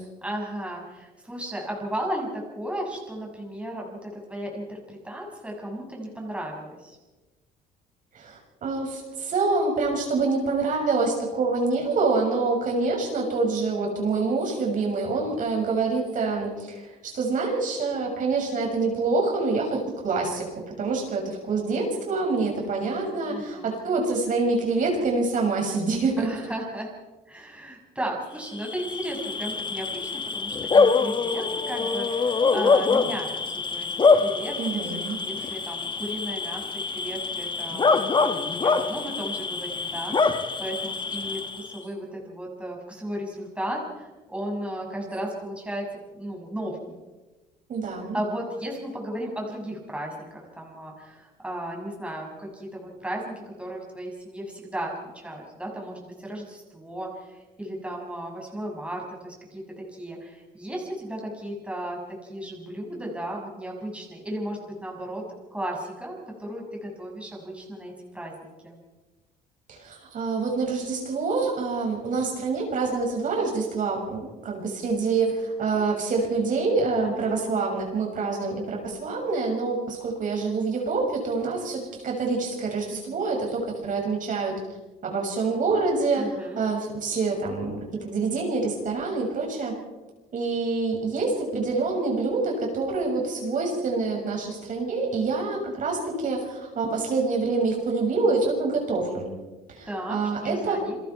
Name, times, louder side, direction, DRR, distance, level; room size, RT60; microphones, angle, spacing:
voice 1, 0.2-7.0 23.3-23.8 26.2-26.9 27.3-45.8 46.1-47.0 48.1-65.2 65.5-68.8 75.6-75.8 77.0-77.4 86.1-86.7 99.8-101.0, right 1 dB, 5° right, -1 dB, 6.7 m, -35 dB
voice 2, 8.1-20.5 20.8-26.3 34.6-35.2 47.7-48.2 69.7-84.6 85.0-89.7 90.3-99.3 99.7-100.8, right 3 dB, 50° right, 1 dB, 6.7 m, -26 dB
Bark / Cricket, 28.5-41.8, left 4 dB, 30° left, 1.4 m, -25 dB
29.0 x 22.0 x 4.8 m, 1.2 s
cardioid pair, 110°, 17 cm